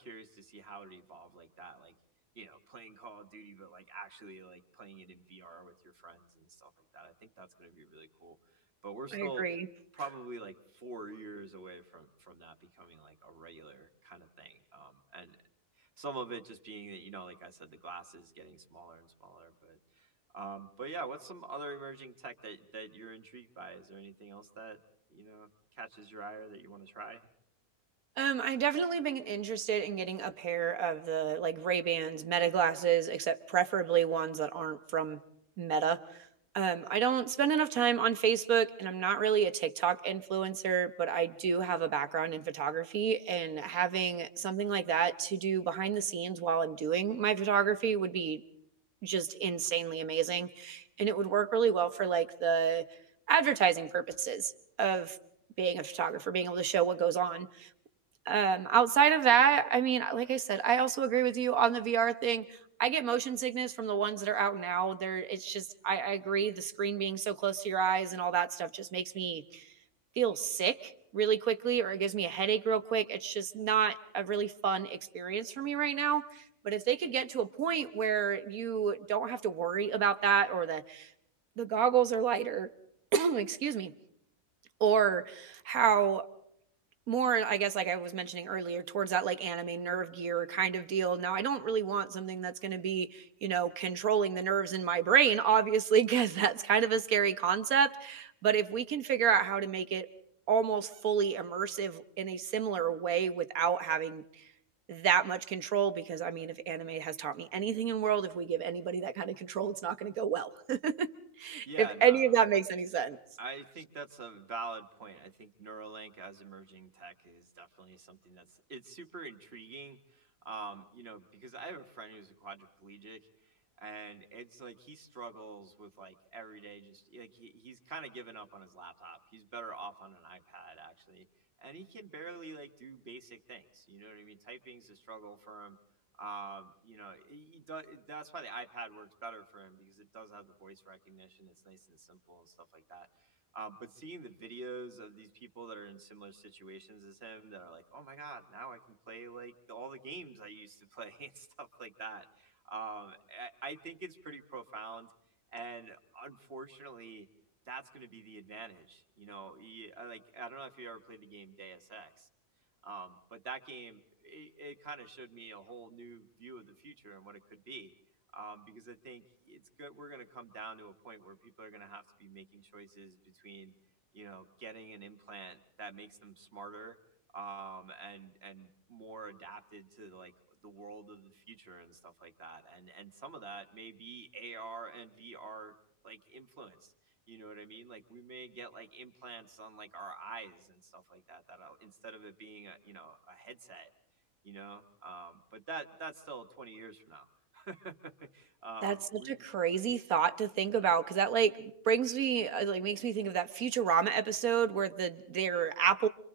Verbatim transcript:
curious to see how it evolved like that, like, you know, playing Call of Duty, but like actually like playing it in V R with your friends and stuff like that. I think that's going to be really cool. But we're still probably like four years away from, from that becoming like a regular kind of thing. Um, and some of it just being that, you know, like I said, the glasses getting smaller and smaller. But um, but yeah, what's some other emerging tech that, that you're intrigued by? Is there anything else that, you know, catches your eye or that you want to try? Um, I've definitely been interested in getting a pair of the like Ray-Bans Meta glasses, except preferably ones that aren't from Meta. Um, I don't spend enough time on Facebook and I'm not really a TikTok influencer, but I do have a background in photography, and having something like that to do behind the scenes while I'm doing my photography would be just insanely amazing. And it would work really well for like the advertising purposes of being a photographer, being able to show what goes on. Um, outside of that, I mean, like I said, I also agree with you on the V R thing. I get motion sickness from the ones that are out now. There, it's just, I, I agree. The screen being so close to your eyes and all that stuff just makes me feel sick really quickly, or it gives me a headache real quick. It's just not a really fun experience for me right now. But if they could get to a point where you don't have to worry about that, or the, the goggles are lighter, excuse me, or how more, I guess, like I was mentioning earlier, towards that like anime nerve gear kind of deal. Now, I don't really want something that's going to be, you know, controlling the nerves in my brain, obviously, because that's kind of a scary concept. But if we can figure out how to make it almost fully immersive in a similar way without having that much control, because I mean, if anime has taught me anything in the world, if we give anybody that kind of control, it's not going to go well. Yeah, if no, any of that makes any sense. I think that's a valid point. I think Neuralink as emerging tech is definitely something that's, it's super intriguing, um, you know, because I have a friend who's a quadriplegic, and it's like he struggles with like every day, just like he, he's kind of given up on his laptop. He's better off on an iPad, actually. And he can barely like do basic things. You know what I mean? Typing's a struggle for him. Um, you know, he does, that's why the iPad works better for him, because it does have the voice recognition. It's nice and simple and stuff like that. Um, but seeing the videos of these people that are in similar situations as him, that are like, oh my God, now I can play like all the games I used to play and stuff like that. Um, I, I think it's pretty profound. And unfortunately, that's going to be the advantage. You know, he, like, I don't know if you ever played the game Deus Ex, um, but that game, it, it kind of showed me a whole new view of the future and what it could be. Um, because I think it's good. We're going to come down to a point where people are going to have to be making choices between, you know, getting an implant that makes them smarter um, and and more adapted to like the world of the future and stuff like that. And and some of that may be A R and V R like influenced. You know what I mean? Like we may get like implants on like our eyes and stuff like that, that instead of it being a, you know, a headset, you know, um, but that that's still twenty years from now. um, That's such a crazy thought to think about, because that like brings me, like makes me think of that Futurama episode where the their Apple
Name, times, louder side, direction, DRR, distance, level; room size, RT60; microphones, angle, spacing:
voice 1, 0.0-1.9 2.3-9.4 9.9-15.4 15.8-24.8 25.1-27.2 111.7-112.3 113.4-131.3 131.6-135.8 136.1-155.1 155.5-157.3 157.6-162.3 162.8-167.9 168.3-173.7 174.1-177.0 177.3-180.3 180.6-185.8 186.0-186.9 187.3-193.9 194.4-197.3 197.5-199.4, right 4 dB, 50° right, 8 dB, 1.6 m, -47 dB
voice 2, 9.1-9.7 28.2-35.2 35.6-36.0 36.5-48.4 49.0-52.8 53.3-54.5 54.8-55.2 55.6-57.7 58.3-69.7 70.2-81.1 81.6-82.7 83.1-83.9 84.8-86.3 87.1-100.1 100.5-104.2 104.9-111.1 111.4-113.2 198.8-199.0 199.4-206.1, right 8 dB, 90° right, 12 dB, 1.5 m, -29 dB
28.0 x 25.5 x 3.8 m, 0.70 s
omnidirectional pair, 1.5 m